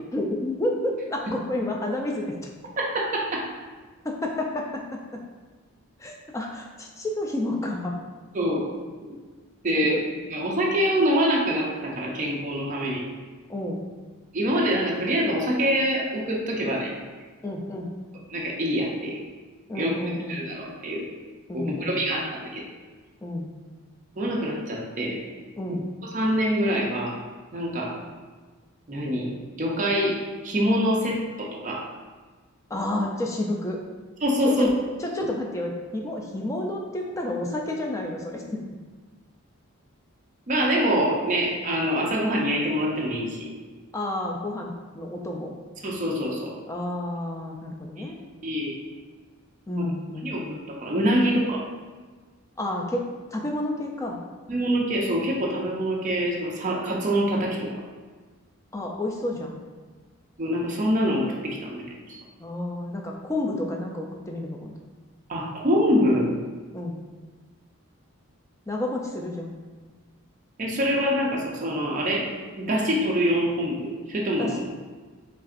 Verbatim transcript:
あ、ごめん、今鼻水出ちゃう。あ、父の日もか。そう。で、お酒を飲まなくなったから、健康のために。今までなんかとりあえずお酒送っとけばね、うんうん、なんかいいやっていう、喜んでくれるだろうっていう目論見があったんだけど、うん、飲まなくなっちゃって、うん、ここさんねんぐらいはなんか何魚介干物セットとか。ああ、じゃあ渋く。そうそうそう。ちょちょっと待ってよ、干物って言ったらお酒じゃないのそれ。まあでもね、あの朝ごはんに焼いてもらってもいいし。ああ、ご飯のお供。そうそうそうそう。ああ、なるほどね。いい。うん。何を食ったかな、うなぎとか。ああ、け食べ物系か。食べ物系、そう、結構食べ物系、そのさカツオのたたきとか。ああ、美味しそうじゃん。なんかそんなの送ってきたんだけどさ。ああ、なんか昆布とかなんか送ってみるのかと。あ、昆布。うん。長持ちするじゃん。え、それはなんかさ、そのあれ、出汁取る用の昆布。それとも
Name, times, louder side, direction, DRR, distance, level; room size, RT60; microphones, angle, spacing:
voice 1, 0.1-2.5 4.0-5.2 6.0-7.9 9.7-10.0 13.5-13.8 17.4-17.9 19.7-20.4 21.5-22.0 23.2-23.5 25.6-25.8 32.7-33.8 34.4-34.7 35.0-38.6 43.9-45.5 46.7-48.2 49.7-50.4 52.6-54.2 58.7-59.6 62.4-64.7 66.7-67.0 68.7-69.5 74.4-74.6, left 1 dB, 15° left, 0 dB, 0.3 m, -30 dB
voice 2, 2.8-3.4 8.3-8.6 9.1-9.2 9.6-10.0 10.3-13.0 14.3-16.9 18.3-19.2 19.7-20.0 20.3-21.0 21.5-22.6 24.2-25.2 25.7-27.2 27.5-27.9 28.9-29.3 29.6-30.1 30.4-31.8 34.2-34.7 40.5-43.5 45.8-46.5 48.0-48.1 48.4-48.8 49.8-49.9 50.2-50.4 50.8-51.6 54.5-57.7 60.4-62.2 65.3-66.3 70.6-72.3 72.6-74.6, equal, 35° right, -3 dB, 0.6 m, -25 dB
5.5 x 2.5 x 2.5 m, 1.4 s
head